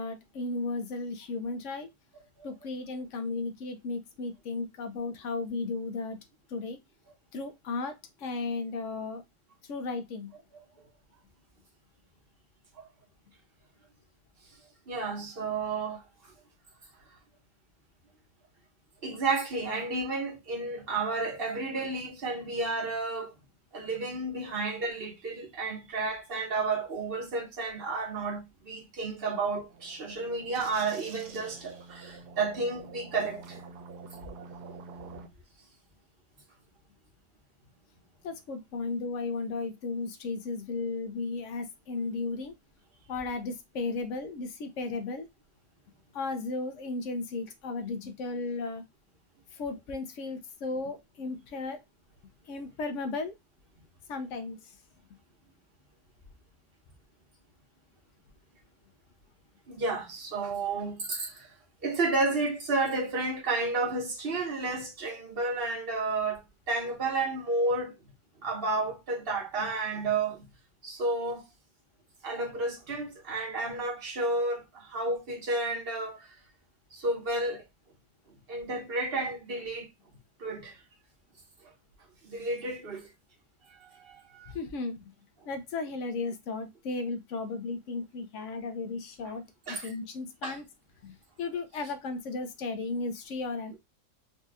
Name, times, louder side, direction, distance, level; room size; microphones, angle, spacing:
voice 1, 0.0-1.9 2.4-6.2 6.5-6.8 7.3-9.2 9.7-10.3 38.2-42.5 43.1-45.3 46.1-48.8 49.5-51.8 52.5-53.3 54.1-54.7 84.5-85.0 85.5-90.6 91.0-93.8, left 3 dB, 65° left, 0.8 m, -35 dB
voice 2, 10.5-10.8 12.7-12.8 14.9-16.3 19.0-23.3 23.7-33.6 59.7-61.5 61.8-67.9 68.4-70.5 70.8-71.4 72.2-76.3 76.9-77.6 78.5-79.9 80.4-80.8 82.2-83.1 83.7-84.5 89.2-89.3 89.7-89.9 90.4-90.5, right 3 dB, 40° right, 1.2 m, -32 dB
sound 1, 29.7-35.3, right 4 dB, 80° right, 1.2 m, -47 dB
4.2 x 2.8 x 2.2 m
omnidirectional pair, 1.8 m